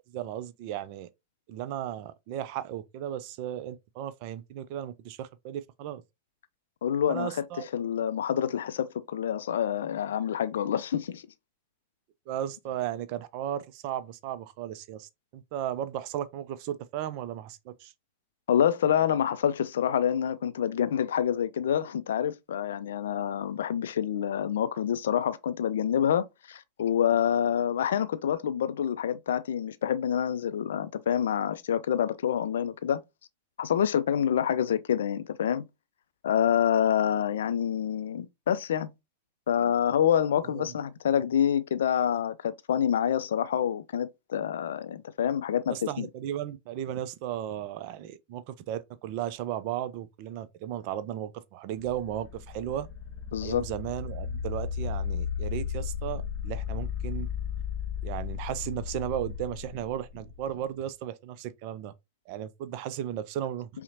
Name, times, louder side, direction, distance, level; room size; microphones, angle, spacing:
voice 1, 0.1-1.1 1.5-6.0 7.1-7.7 12.3-17.9 40.4-40.7 45.7-52.9 53.4-57.3 58.0-61.9 62.3-63.7, right 11 dB, 45° right, 0.4 m, -35 dB
voice 2, 6.8-7.4 7.7-11.2 18.5-33.0 33.6-35.6 36.2-38.9 39.5-46.1 53.3-53.6, left 9 dB, 60° left, 0.4 m, -27 dB
sound 1, 51.8-60.6, left 8 dB, 35° left, 0.7 m, -35 dB
5.5 x 2.1 x 2.7 m
figure-of-eight pair, 90°, 0 cm